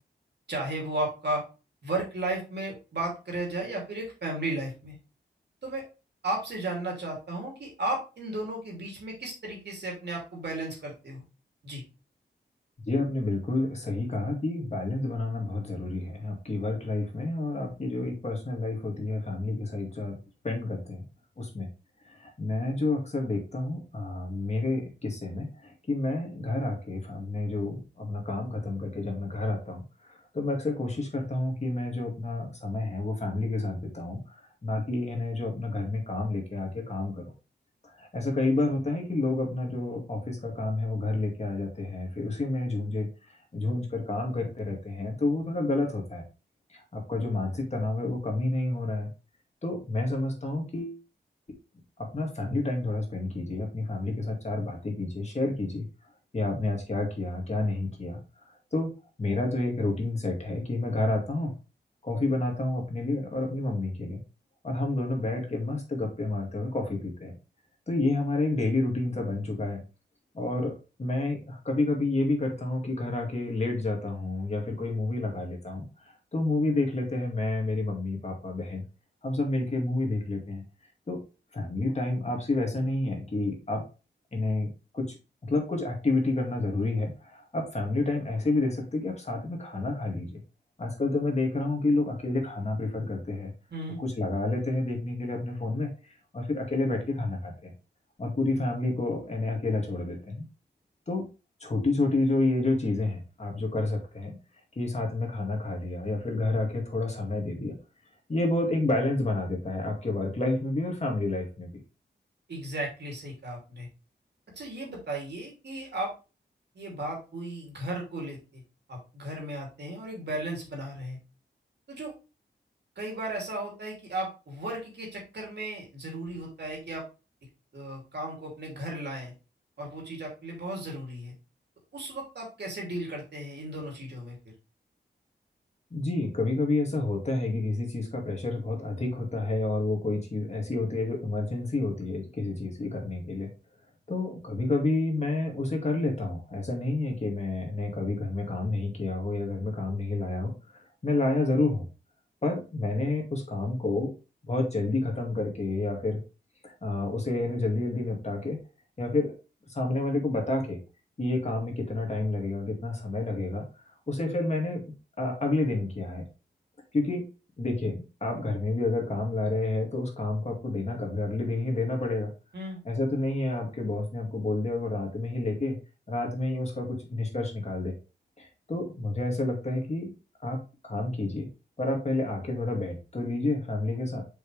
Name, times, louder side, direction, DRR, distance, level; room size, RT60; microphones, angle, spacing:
voice 1, 0.5-1.4 1.8-5.0 5.6-5.8 6.2-11.2 11.6-11.8 93.7-94.0 112.5-113.9 114.6-116.1 116.7-118.6 118.9-121.2 121.9-122.1 123.0-127.0 127.7-129.3 129.8-131.3 131.9-134.4 172.5-172.8, right 1 dB, 65° right, -1 dB, 2.9 m, -35 dB
voice 2, 12.9-20.2 20.4-21.0 21.4-21.7 22.1-37.3 37.8-46.2 46.7-49.1 49.6-51.0 52.0-55.9 56.3-58.2 58.7-58.9 59.2-61.6 62.0-64.2 64.6-67.3 67.9-69.8 70.3-75.9 76.3-78.8 79.2-80.6 81.1-81.2 81.5-83.8 84.3-84.7 84.9-85.2 85.4-90.4 90.8-93.5 94.0-95.9 96.3-97.7 98.2-100.4 101.1-101.3 101.6-104.4 104.8-107.7 108.3-111.7 135.9-143.5 144.1-151.9 152.4-154.1 154.5-156.2 156.6-158.6 159.0-159.3 159.7-160.8 161.2-164.9 165.2-166.2 166.9-167.2 167.6-172.3 172.8-175.8 176.1-177.9 178.4-180.1 180.4-181.5 181.8-184.2, left 2 dB, 35° left, 1 dB, 2.2 m, -29 dB
6.3 x 5.3 x 3.3 m, 0.31 s
wide cardioid pair, 105°, 18 cm